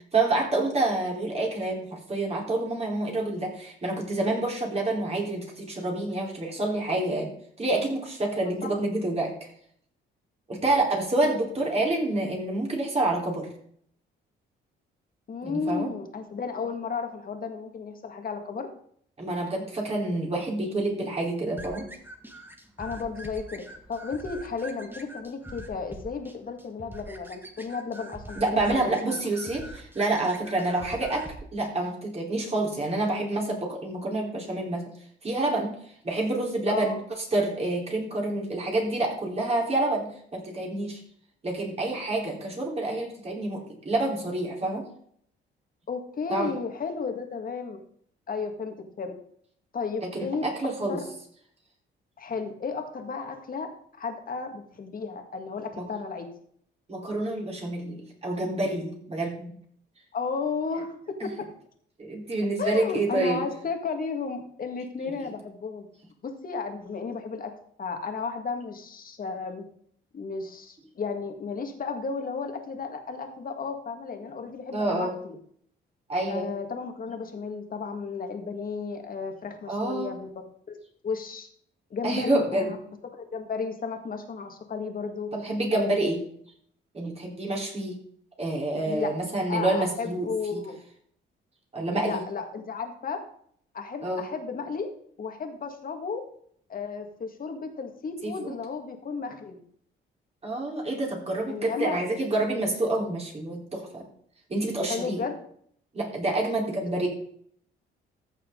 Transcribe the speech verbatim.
فقعدت قُلت بيقول أي كلام حرفيًا، قعدت أقول لماما: "يا ماما إيه الراجل ده؟ ما أنا كنت زمان باشرب لبن وعادي أنتِ كنتِ بتشربيني يعني، ما كانش بيحصل لي حاجة يعني." قُلت لي: "أكيد ما كنتيش فاكرة إن أنتِ بطنِك بتوجعِك." قُلت لها: "لأ، بس هو الدكتور قال إن إن ممكن يحصل على كبر." يعني فاهمة؟ إمم، أنا تصدقي أنا أول مرّة أعرف الحوار ده إن ممكن يحصل حاجة على كبر. ما أنا بجد فاكرة إن الواحد بيتولد بالحاجة كده، فاهمة؟ أنا برضه زيِّك كده. طب أنتِ حاليًا لمّا بتيجي تعملي الكيكة إزاي بتقدري تعمليها بلبن والّا أنتِ بتعمليها بلبن أصلًا لأ طبيعي باعملها بلأ بُصّي، بُصّي، لا، لأ، على فكرة أنا لو حاجة أكل لأ، ما بتتعبنيش خالص، يعني أنا باحب مثلًا بك المكرونة بالبشاميل مثلًا فيها لبن، باحب الرز بلبن، آه. كاستر، آآ كريم كراميل، الحاجات دي لأ، كلّها فيها لبن، ما بتتعبنيش. لكن أي حاجة كشُرب لأ، هي اللي بتتعبني م لبن صريع، فاهمة؟ طعم. أوكي، حلو ده تمام. أيوه فهمتِك، فهمت. طيب لكن إيه أكل أكتر خالص. حلو، إيه أكتر بقى أكلة حادقة بتحبيها، اللي هو الأكل مك بتاعنا العادي؟ مكرونة بالبشاميل أو جمبري بجد. آه. أنتِ بالنسبة لِك إيه أنا طيب؟ عاشقة ليهم، الاتنين أنا باحبهم. بُصّي، أنا بما إني باحب الأكل، فأنا واحدة مش مش يعني ما ليش بقى في جو اللي هو الأكل ده لأ، الأكل ده آه، فاهمة؟ لإن أنا already باحب آه، أنواع آه. كتير. أيوه. آآ طبعًا مكرونة بشاميل، طبعًا البانيه، آآ فراخ مشوية آه. بالبطاطس، وِش، أيوه جمبري، أنا بجد. عاشقة للجمبري، سمك مشوي أنا عاشقة ليه برضه. طب بتحبي آآ الجمبري إيه؟ يعني بتحبيه مشوي، آآ لأ، مثلًا اللي هو المسلوق أحبه فيه والّا لأ، مقلي؟ لأ، أنتِ عارفة أحب آه. أحب مقلي وأحب أشربه آآ في شوربة الseafood اللي seafood. هو بيكون مخلي. آه، إيه ده؟ طب جرّبي بجد، أنا إنما عايزاكِ تجرّبي المسلوق أو المشوي بجد تحفة. أنتِ حلو بتقشّريه. بجد؟ لأ، ده أجمد جمبري.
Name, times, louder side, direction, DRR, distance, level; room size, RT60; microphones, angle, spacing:
voice 1, 0.1-7.3 7.6-9.5 10.5-13.5 15.4-15.9 19.2-21.9 28.4-34.9 35.2-35.8 36.0-41.0 41.4-44.9 46.3-46.5 50.0-51.0 55.8-55.9 56.9-59.5 61.2-61.3 62.0-63.4 65.1-65.2 74.7-75.1 76.1-76.5 79.7-80.1 82.0-82.7 85.3-86.2 86.9-88.0 88.4-90.6 91.7-92.2 94.0-94.2 98.2-98.6 100.4-104.1 104.5-105.2 105.9-107.1, right 2 dB, 30° right, -2 dB, 4.1 m, -28 dB
voice 2, 15.3-18.7 22.8-23.6 23.9-29.2 36.7-37.0 45.9-47.8 48.3-49.1 49.7-50.4 50.9-51.1 52.2-53.7 53.9-56.3 60.1-61.5 62.6-65.9 66.2-67.5 67.8-69.7 70.1-75.4 76.3-80.3 80.7-80.8 81.0-81.5 81.9-82.8 83.2-85.3 85.7-86.1 88.9-89.1 89.5-90.8 91.9-93.2 93.7-94.9 95.2-96.2 96.7-99.6 101.5-102.0 104.9-105.4, left 5 dB, 45° left, 4 dB, 2.0 m, -33 dB
sound 1, 21.6-31.7, right 1 dB, 10° right, 1.4 m, -44 dB
14.5 x 6.5 x 3.9 m, 0.63 s
cardioid pair, 90°, 20 cm